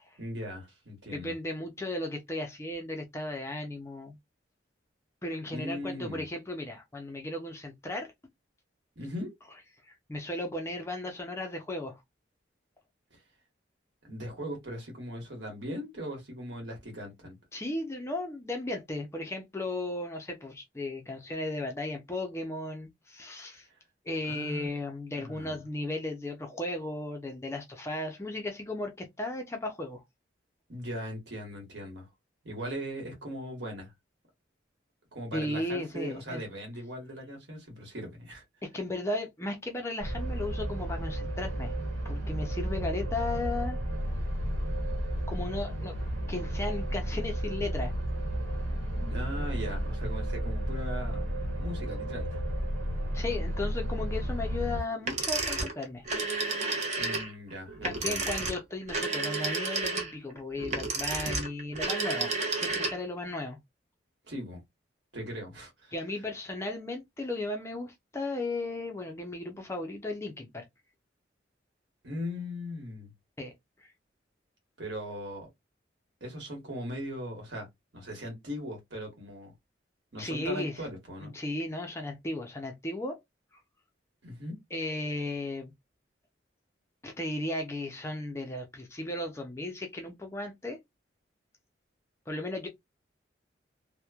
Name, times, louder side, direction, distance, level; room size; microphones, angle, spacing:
voice 1, 0.2-1.4 5.5-6.3 9.0-9.3 14.0-17.4 24.3-24.7 25.1-25.5 30.7-32.1 32.4-33.9 35.1-38.4 48.9-51.2 51.6-52.4 57.0-58.3 64.3-64.6 65.1-65.9 72.0-73.1 74.8-75.5 76.2-77.7 77.9-79.5 80.1-81.3 84.2-84.6, equal, 70° right, 1.2 m, -39 dB
voice 2, 1.1-4.2 5.2-8.1 9.9-12.0 17.5-23.7 24.1-30.0 35.3-36.4 38.6-41.8 42.0-43.8 45.3-45.9 46.3-47.9 53.1-56.0 56.6-57.0 57.8-63.6 65.9-70.7 73.4-73.5 80.2-80.7 81.2-83.2 83.5-83.6 84.7-85.7 87.0-90.8 92.3-92.7, left 2 dB, 15° left, 0.4 m, -35 dB
sound 1, 40.0-54.8, equal, 85° right, 1.0 m, -32 dB
sound 2, 55.0-63.2, right 3 dB, 35° right, 0.6 m, -31 dB
2.9 x 2.1 x 2.3 m
head